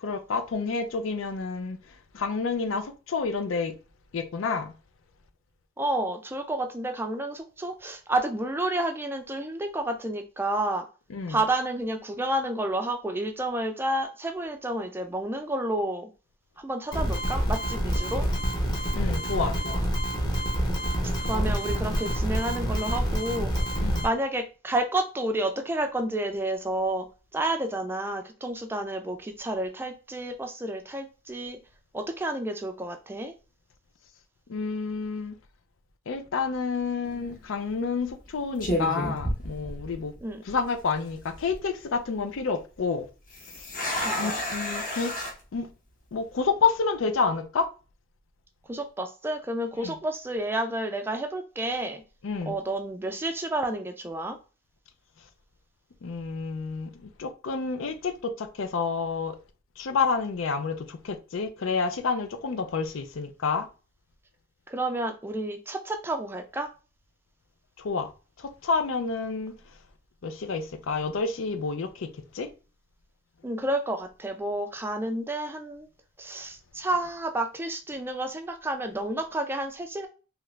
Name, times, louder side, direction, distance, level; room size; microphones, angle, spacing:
voice 1, 0.0-1.8 2.1-3.7 4.1-4.7 11.1-11.4 18.9-19.8 21.3-21.5 22.0-22.1 23.8-24.0 34.5-35.3 36.1-40.1 40.5-43.1 44.2-45.1 45.5-45.7 46.1-47.7 49.8-50.0 52.2-52.5 56.0-59.4 59.8-63.7 67.8-68.1 68.4-69.5 70.2-72.1 72.3-72.5, left 4 dB, 85° left, 0.5 m, -29 dB
voice 2, 5.8-10.9 11.3-16.1 16.6-18.3 21.2-23.5 24.0-27.1 27.3-31.6 31.9-33.3 40.2-40.4 44.0-44.4 48.7-52.0 52.5-54.4 64.7-66.7 73.4-75.9 76.2-80.1, right 1 dB, 10° right, 0.3 m, -30 dB
sound 1, 16.9-24.1, equal, 20° left, 0.7 m, -27 dB
sound 2, 37.0-37.3 38.1-38.3 38.6-40.2 40.5-40.6 41.2-41.6 43.3-45.3, left 1 dB, 45° left, 0.9 m, -31 dB
2.9 x 2.4 x 3.1 m
head